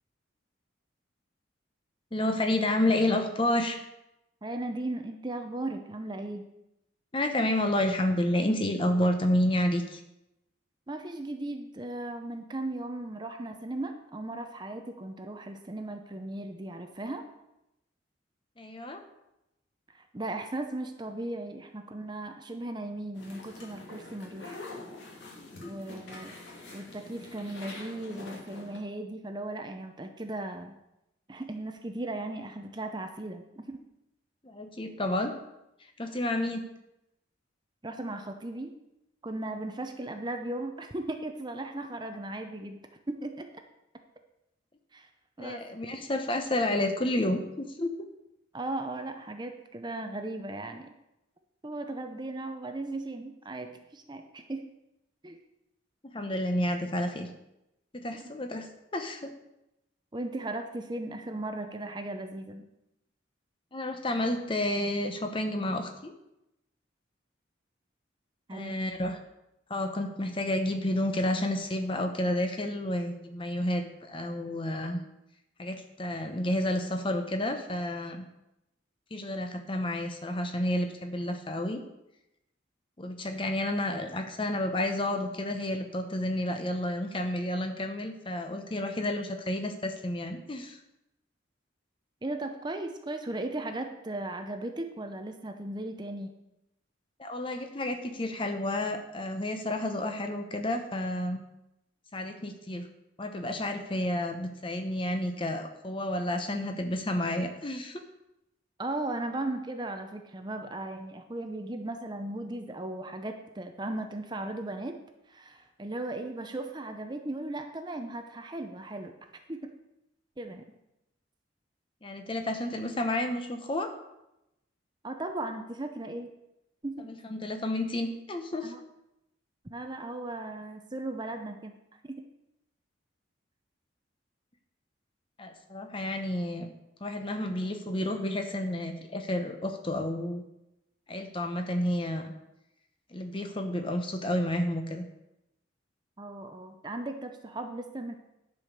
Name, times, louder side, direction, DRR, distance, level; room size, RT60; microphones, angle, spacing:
voice 1, 2.1-3.8 7.1-10.0 18.6-19.0 25.3-25.7 34.4-35.3 36.0-36.7 45.4-47.9 56.0-57.3 57.9-59.3 63.7-66.1 68.5-69.2 69.7-75.0 75.6-78.3 79.1-81.8 83.0-90.8 97.2-101.4 102.1-102.9 103.2-108.0 122.0-123.9 127.0-128.7 135.4-136.7 137.0-140.4 141.1-142.3 143.1-145.1, left 1 dB, 25° left, 6 dB, 0.9 m, -30 dB
voice 2, 4.4-6.4 10.9-17.2 19.9-24.6 25.6-26.4 26.7-30.8 31.3-33.8 37.8-38.7 39.2-42.8 43.1-43.5 44.9-45.1 45.4-45.6 48.5-50.9 51.6-54.6 55.2-55.4 58.2-58.3 60.1-62.7 68.5-68.8 92.2-96.3 108.8-115.0 115.3-119.1 119.5-119.7 120.4-120.7 125.0-126.3 126.8-127.1 128.6-128.8 129.7-131.7 132.0-132.2 146.2-148.1, right 2 dB, 20° right, 6 dB, 0.7 m, -37 dB
sound 1, 23.2-28.8, left 2 dB, 70° left, 2.3 m, -45 dB
10.5 x 5.1 x 6.5 m, 0.88 s
head